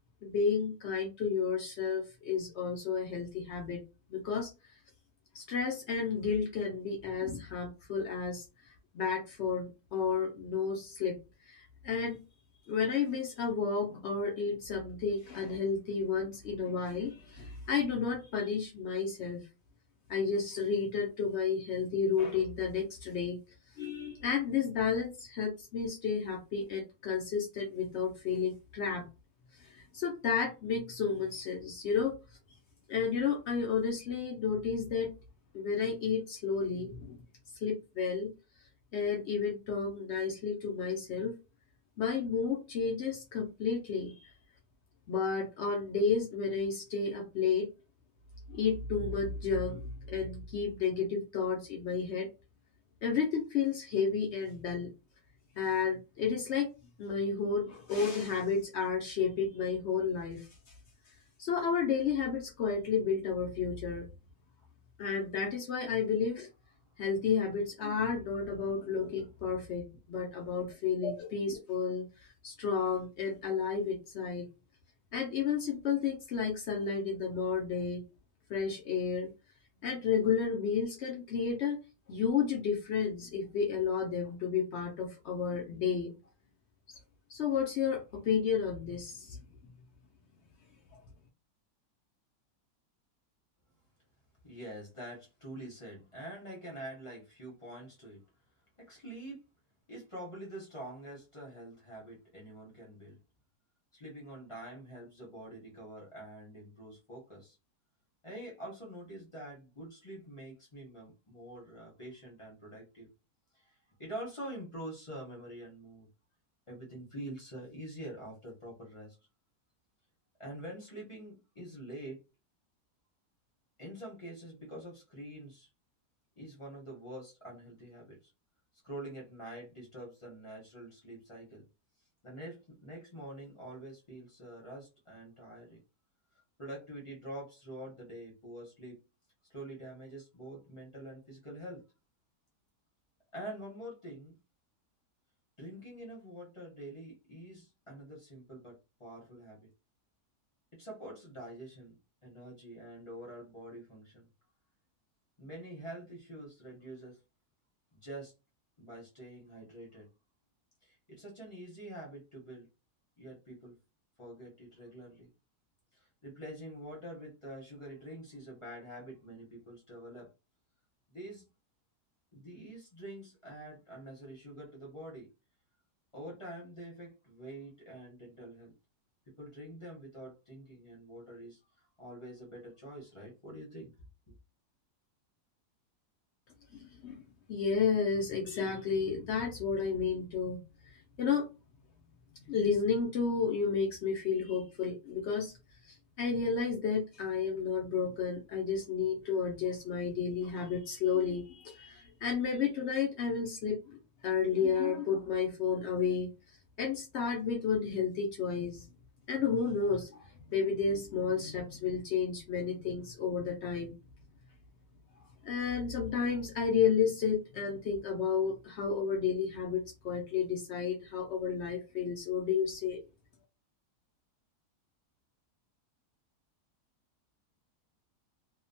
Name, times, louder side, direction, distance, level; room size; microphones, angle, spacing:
voice 1, 0.2-3.8 4.1-4.5 5.3-11.2 11.4-12.2 12.7-19.4 20.1-23.4 23.8-29.1 29.5-32.1 32.9-35.1 35.5-37.2 37.6-38.3 38.9-41.3 42.0-44.3 45.1-47.7 48.5-52.3 53.0-54.9 55.6-56.7 57.0-60.5 61.4-64.1 65.0-66.5 67.0-74.5 75.1-78.0 78.5-79.3 79.8-81.8 82.1-86.1 87.3-89.4 186.7-187.2 187.5-191.4 192.4-195.5 195.8-206.3 206.8-208.9 209.3-213.9 215.4-223.0, left 6 dB, 85° left, 0.6 m, -32 dB
voice 2, 94.4-98.2 98.8-99.4 99.9-103.2 103.9-107.6 108.2-113.1 113.5-116.1 116.7-119.2 120.4-122.2 123.8-125.7 126.4-128.2 128.8-131.6 132.2-135.8 136.6-139.0 139.5-141.8 143.3-144.4 145.6-149.7 150.7-152.0 152.2-154.3 155.4-157.2 157.9-158.3 158.8-160.1 160.8-162.7 163.2-163.7 164.2-165.3 165.9-170.3 171.1-171.4 172.3-175.3 176.1-178.7 179.4-181.6 182.0-183.9 184.3-184.4, right 1 dB, 35° left, 0.5 m, -46 dB
2.8 x 2.0 x 2.6 m
omnidirectional pair, 1.7 m